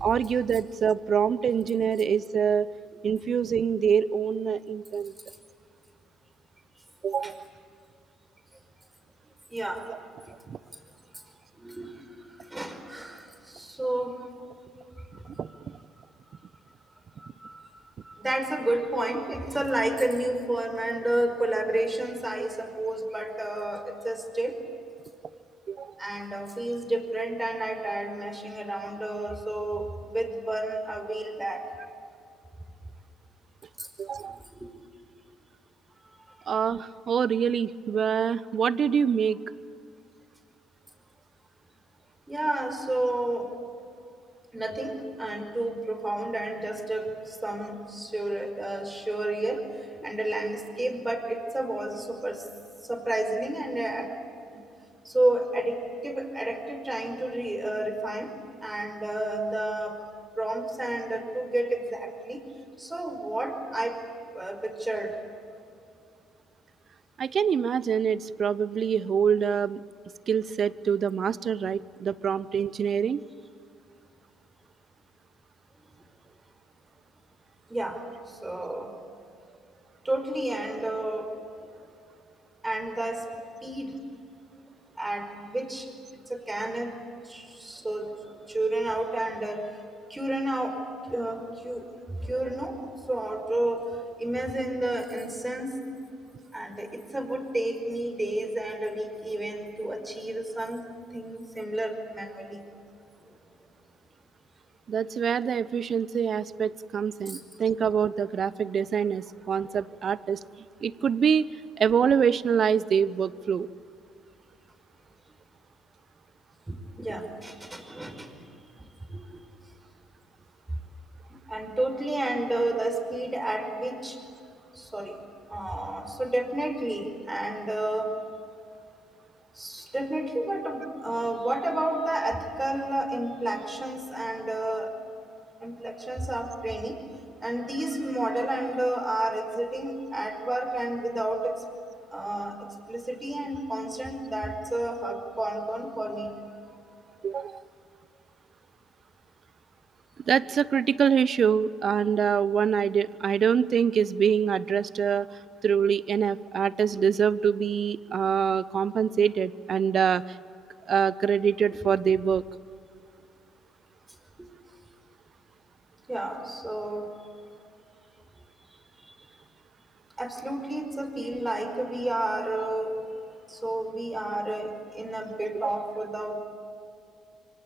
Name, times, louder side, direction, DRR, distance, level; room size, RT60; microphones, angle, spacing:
voice 1, 0.0-2.7 3.0-5.1 7.0-7.5 9.9-10.0 10.5-10.6 15.4-15.5 22.4-22.5 25.7-25.9 34.0-34.4 36.5-39.4 67.2-69.8 70.3-73.2 104.9-110.4 110.8-111.5 111.8-113.7 147.2-147.6 150.3-155.3 155.6-160.2 160.9-162.4 175.6-175.7, right 7 dB, 50° right, 20 dB, 0.7 m, -25 dB
voice 2, 9.5-9.8 11.6-12.0 12.5-14.2 17.2-17.6 18.0-24.6 26.0-31.6 33.8-33.9 34.5-34.7 42.3-43.5 44.5-49.6 50.0-52.4 52.9-54.1 55.1-58.3 58.6-60.0 60.4-62.4 62.8-64.0 64.3-65.2 77.7-78.0 78.4-78.9 80.1-81.3 82.6-83.3 83.6-84.0 85.0-85.9 86.3-86.9 87.3-89.7 90.1-91.8 92.2-93.9 94.2-95.7 96.5-100.8 101.1-102.6 107.3-107.4 116.7-118.4 119.1-119.4 121.5-124.2 124.7-125.2 125.5-128.1 129.6-134.9 135.6-137.0 137.4-141.6 142.1-146.3 164.4-164.5 166.1-167.1 170.2-172.9 173.5-176.4, right 1 dB, 15° right, 5 dB, 5.1 m, -31 dB
25.5 x 25.0 x 8.7 m, 2.5 s
hypercardioid pair, 50°, 0 cm